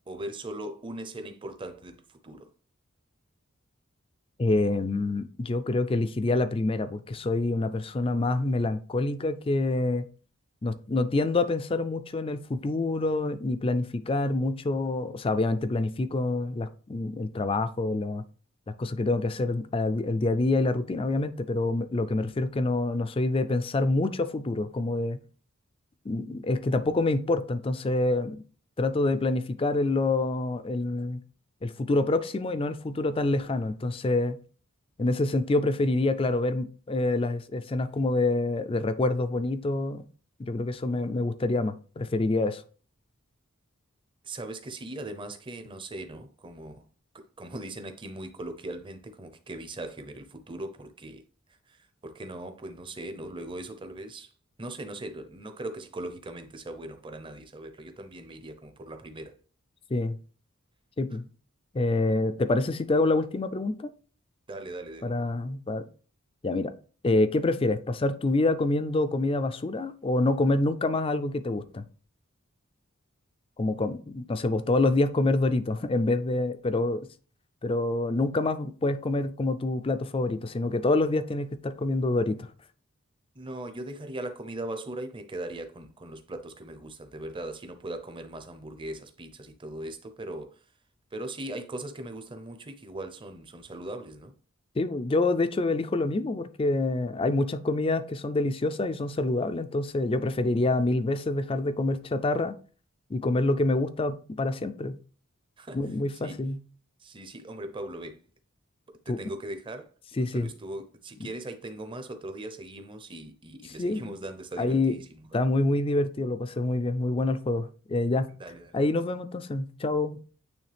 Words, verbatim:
o ver solo una escena importante de tu futuro? Em, yo creo que elegiría la primera porque soy una persona más melancólica que no, no tiendo a pensar mucho en el futuro ni planificar mucho, o sea, obviamente planifico las- el trabajo, la- las cosas que tengo que hacer al- el día a día y la rutina, obviamente, pero me- lo que me refiero es que no, no soy de pensar mucho a futuro, como de, es que tampoco me importa, entonces trato de planificar en lo- el, el futuro próximo y no el futuro tan lejano. Entonces, en ese sentido preferiría, claro, ver eh, las es- escenas como de, de recuerdos bonitos. Yo creo que eso me, me gustaría más, preferiría eso. Sabes que sí, además que no sé, ¿no? Como, c- como dicen aquí muy coloquialmente, como que qué visaje ver el futuro, porque, porque no, pues no sé, ¿no? Luego eso tal vez, no sé, no sé, no, no creo que psicológicamente sea bueno para nadie saberlo. Yo también me iría como por la primera. Sí, sí. Pues. Eh, ¿te parece si te hago la última pregunta? Dale, dale, de una. Para, para- Ya, mira. Eh, ¿qué prefieres? ¿Pasar tu vida comiendo comida basura o no comer nunca más algo que te gusta? Como, com- no sé, pues todos los días comer Doritos en vez de, pero, pero nunca más puedes comer como tu plato favorito, sino que todos los días tienes que estar comiendo Doritos. No, yo dejaría la comida basura y me quedaría con, con los platos que me gustan, de verdad. Así no pueda comer más hamburguesas, pizzas y todo esto, pero, pero sí, hay cosas que me gustan mucho y que igual son, son saludables, ¿no? Sí, pues, yo de hecho elijo lo mismo porque hay muchas comidas que son deliciosas y son saludables, entonces yo preferiría mil veces dejar de comer chatarra y comer lo que me gusta para siempre. Muy, muy Sí, fácil. sí, sí, hombre, Pablo, ve, te Tú- tengo que dejar, Sí, pero sí. estuvo, si quieres, ahí tengo más, otro día seguimos y, y, y le Sí, seguimos dando, está ahí divertidísimo, está ¿vale? muy, muy divertido, lo pasé muy bien, muy bueno el juego. Eh, ya, Dale, dale. ahí nos vemos entonces. Chao.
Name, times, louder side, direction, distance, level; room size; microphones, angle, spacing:
voice 1, 0.1-2.5 44.2-46.9 47.1-54.3 54.6-59.4 64.5-65.2 83.3-90.7 91.1-94.3 105.6-105.8 106.1-106.4 107.0-108.2 109.0-115.5 118.4-118.8, right 1 dB, 25° right, 0.7 m, -40 dB
voice 2, 4.4-10.1 10.6-18.2 18.8-25.2 26.1-28.4 28.8-31.2 31.6-34.4 35.0-40.0 40.4-42.6 59.9-60.2 61.0-61.3 61.7-63.9 65.0-65.8 66.4-66.7 67.0-71.8 73.6-77.1 77.6-82.5 94.8-102.5 103.1-105.0 105.7-106.6 109.1-109.2 110.2-110.5 111.2-111.3 113.8-114.1 114.6-114.9 115.3-118.3 118.7-120.2, left 2 dB, 25° left, 0.4 m, -26 dB
9.1 x 3.2 x 3.4 m
head